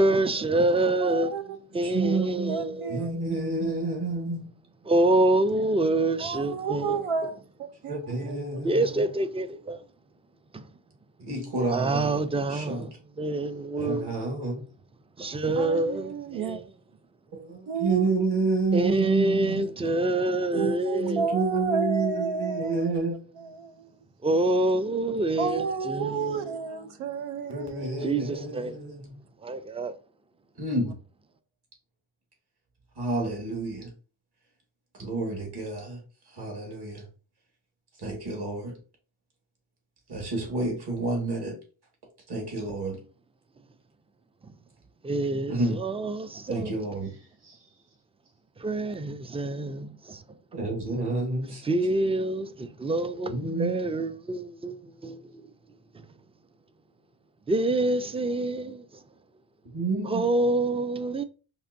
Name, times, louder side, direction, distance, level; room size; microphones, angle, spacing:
voice 1, 0.0-1.3 1.7-3.2 4.9-7.0 8.6-9.8 10.5-10.6 11.7-14.2 15.2-16.6 18.7-21.4 24.2-26.5 27.8-28.8 29.4-29.9 45.0-47.0 48.6-50.2 51.6-55.2 57.5-58.8 60.0-61.2, right 2 dB, 15° right, 0.3 m, -27 dB
voice 2, 1.0-1.6 2.5-3.1 6.2-8.4 8.7-9.0 15.6-16.6 17.7-18.2 20.5-22.9 23.4-24.0 25.4-29.0, right 5 dB, 85° right, 0.7 m, -32 dB
voice 3, 1.8-2.6 2.9-4.5 7.9-8.9 11.3-12.9 13.8-14.6 15.5-15.6 17.3-19.7 20.5-23.5 27.5-29.2 30.6-31.0 33.0-33.9 35.0-36.0 36.3-37.0 38.0-38.8 40.1-41.6 42.3-43.0 45.5-45.8 46.5-47.1 47.4-47.6 50.5-51.6 53.3-53.9 59.7-60.3, right 3 dB, 50° right, 1.9 m, -30 dB
5.5 x 2.5 x 2.6 m
cardioid pair, 50°, 49 cm